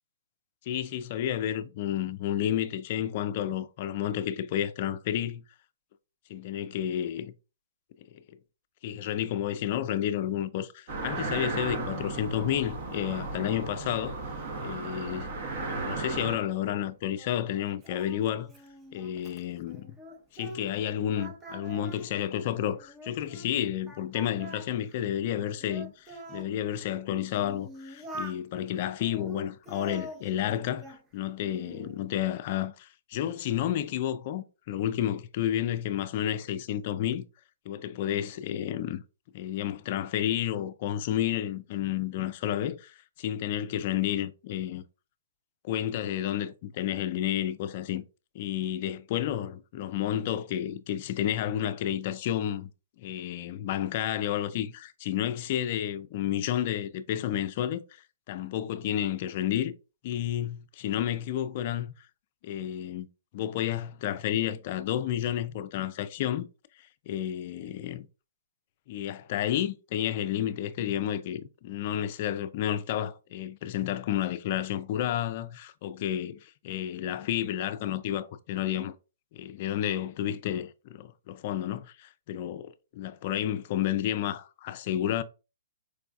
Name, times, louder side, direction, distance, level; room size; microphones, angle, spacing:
voice 1, 0.7-5.4 6.3-7.3 8.8-14.2 14.6-15.3 15.7-18.5 18.9-20.0 20.3-37.3 37.7-39.0 39.3-44.8 45.6-48.0 48.3-52.7 53.0-59.7 60.0-61.9 62.4-63.1 63.3-66.5 67.1-68.0 68.9-78.9 79.3-85.2, left 11 dB, 40° left, 0.3 m, -31 dB
sound 1, 10.9-16.4, right 3 dB, 45° right, 0.9 m, -35 dB
Singing, 16.3-20.9 21.1-23.5 23.9-26.5 27.1-28.4 29.0-31.0 31.4-32.0, right 1 dB, 15° right, 0.6 m, -45 dB
4.6 x 2.3 x 2.5 m
hypercardioid pair, 135°, 0 cm